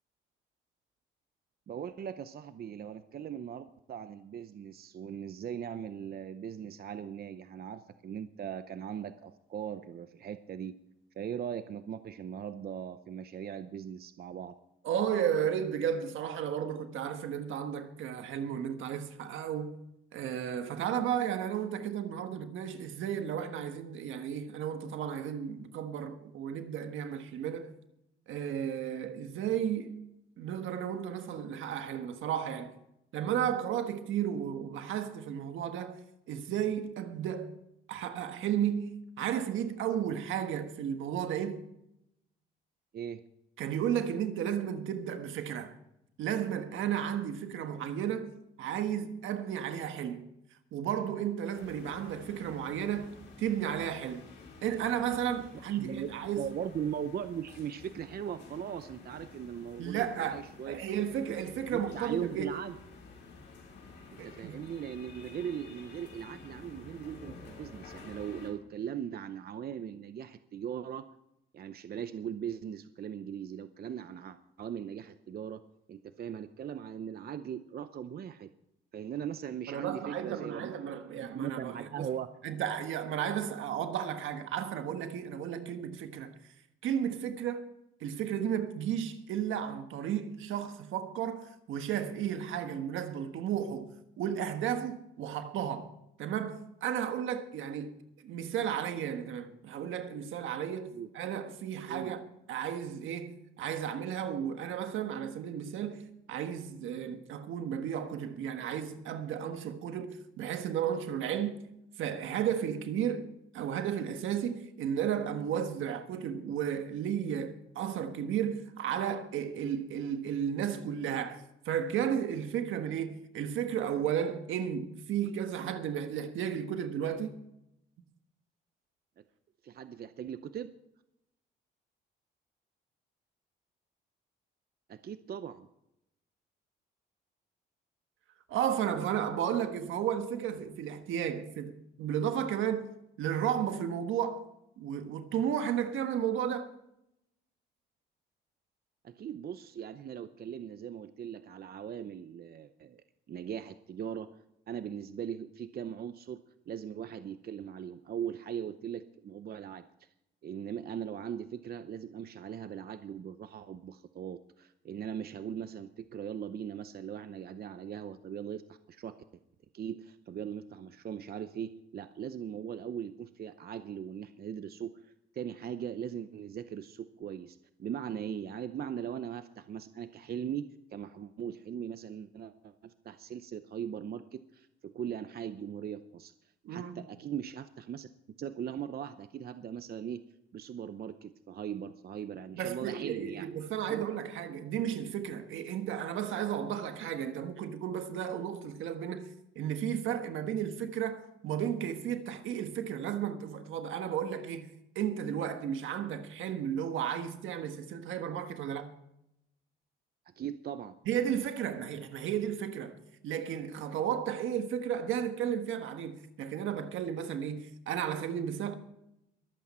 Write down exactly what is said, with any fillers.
بقول لك يا صاحبي، لو هنتكلم النهارده عن البيزنس وان ازاي نعمل بيزنس عالي وناجح. انا عارفك ان انت كان عندك افكار في الحتة دي، فايه رأيك نتناقش النهارده في مشاريع البيزنس مع بعض؟ اه يا ريت بجد. صراحة انا برضو كنت عارف ان انت عندك آه، حلم وان انت عايز تحققه. آه، فتعالى بقى، يعني انا وانت كده النهارده نتناقش ازاي لو احنا عايزين، يعني ايه، انا وانت طبعا عايزين نكبر ونبدأ نعمل حلمنا. آه، ازاي نقدر انا وانت نصل نحقق حلمنا صراحة. يعني لما انا قرأت كتير وبحثت في الموضوع ده، ازاي ابدأ احقق حلمي، عارف لقيت اول حاجة في الموضوع ده ايه؟ ايه. كان يقول لك ان انت لازم تبدا بفكره. لازم انا عندي فكره معينه عايز ابني عليها حلم، وبرضو انت لازم يبقى عندك فكره معينه تبني عليها حلم. إن انا مثلا عندي حلم هو عايز. برضه الموضوع مش مش فكرة حلوة خلاص، انت عارف ان الموضوع لا، محتاج شوية هي الفكره الفكره تمشي مرتبطه عليهم بايه؟ بالعقل. انت فاهمني، لان من غير ال- من غير العقل عامل مهم جدا في البيزنس. احنا لو لو اتكلمنا عن عوامل نجاح التجاره، يعني مش بلاش نقول بيزنس وكلام انجليزي، لو اتكلمنا عن ع- عوامل نجاح التجاره، انت فاهم، هنتكلم عن ان العقل رقم واحد. فان انا مثلا مش انا عندي بس عايز فكره ما انا زي عايز والله ما انا يعني ما انا مثلا على بقى- بص. القهوه. انت يا- ما انا عايز بس اوضح لك حاجه. عارف انا بقول لك ايه؟ انا بقول لك كلمه فكره. كلمه فكره. الفكره دي ما بتجيش الا عن طريق شخص فكر وشاف ايه الحاجه المناسبه لطموحه ولاهدافه وحطها. تمام. انا هقول لك يعني مثال عليا، يعني تمام، هقول لك مثال عليا. انا في حاجه عايز ايه عايز اعملها، وانا مثلا على سبيل المثال عايز آه، اكون ببيع كتب، يعني عايز ابدا انشر كتب بحيث ان انا انشر العلم. فهدفي الكبير او هدفي الاساسي ان انا ابقى موزع كتب وليا اثر كبير على ال ال الناس كلها. فكان الفكره من ايه؟ الفكره اولا ان في كذا حد محتاج الكتب دلوقتي. في حد في يحتاج لكتب؟ اكيد طبعا. اه، فانا فانا بقول لك إيه، فهو الفكره في, في الاحتياج، في بالاضافه كمان للرغبه في الموضوع و- والطموح انك تعمل الموضوع ده. اكيد. بص، يعني احنا لو اتكلمنا زي ما قلت لك على عوامل آه، نجاح التجاره، انا بالنسبه لي في كام عنصر لازم الواحد يتكلم عليهم. اول حاجه قلت لك موضوع العقل، ان انا لو عندي فكره لازم امشي عليها بالعقل وبالراحه وبخطوات. ان انا مش هقول مثلا فكره يلا بينا، مثلا لو احنا قاعدين على قهوه طب يلا نفتح مشروع كتاكيد، طب يلا نفتح مشروع مش عارف ايه. لا، لازم الموضوع الاول يكون فيه عقل وان احنا ندرسه. تاني حاجة لازم نذاكر السوق كويس. بمعنى ايه؟ يعني بمعنى لو انا هفتح مثلا، انا كحلمي كمحمود حلمي مثلا ان انا افتح سلسلة هايبر ماركت في كل انحاء الجمهورية في مصر. حتى مم. اكيد مش هفتح مثلا السلسلة كلها مرة واحدة، اكيد هبدأ مثلا ايه، بسوبر ماركت في هايبر في هايبر، يعني ان شاء بس الله ده حلمي يعني. بس انا عايز اقول لك حاجه، دي مش الفكره إيه انت. انا بس عايز اوضح لك حاجه، انت ممكن تكون بس ده نقطه الخلاف بيننا، ان في فرق ما بين الفكره وما بين كيفيه تحقيق الفكره. لازم تفضل. انا بقول لك ايه، انت دلوقتي مش عندك حلم اللي هو عايز تعمل سلسله هايبر ماركت ولا لا؟ اكيد طبعا. هي دي الفكره. ما هي ما هي دي الفكره. لكن خطوات تحقيق الفكره دي هنتكلم فيها بعدين. لكن انا بتكلم مثلا ايه، انا على سبيل المثال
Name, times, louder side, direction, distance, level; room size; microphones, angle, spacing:
voice 1, 1.7-10.8 11.2-14.5 42.9-43.2 55.7-56.1 56.4-60.9 61.3-61.4 61.7-62.8 64.1-71.1 71.5-75.6 75.9-78.5 78.9-80.7 81.1-82.3 100.9-101.1 101.9-102.1 129.2-129.3 129.6-130.7 134.9-135.7 149.0-153.0 153.3-154.3 154.7-156.4 156.7-159.8 160.4-169.1 169.7-186.3 186.7-188.1 188.4-190.2 190.5-193.5 193.9-194.0 210.3-211.0, right 9 dB, 50° right, 0.7 m, -39 dB
voice 2, 14.8-19.8 20.1-27.7 28.3-32.7 33.1-37.5 37.9-41.6 43.6-45.7 46.2-48.3 48.6-50.2 50.7-54.2 54.6-56.6 59.8-60.4 60.7-62.6 64.2-64.5 79.7-82.1 82.4-86.3 86.8-87.7 88.0-93.9 94.2-95.9 96.2-111.7 112.0-113.3 113.5-127.3 138.5-142.8 143.2-144.5 144.8-146.7 186.6-187.0 192.5-204.7 204.9-208.9 211.0-213.0 213.2-218.8, right 9 dB, 85° right, 1.4 m, -33 dB
sound 1, 51.5-68.5, left 4 dB, 65° left, 5.6 m, -51 dB
23.0 x 8.4 x 4.3 m
cardioid pair, 90°, 20 cm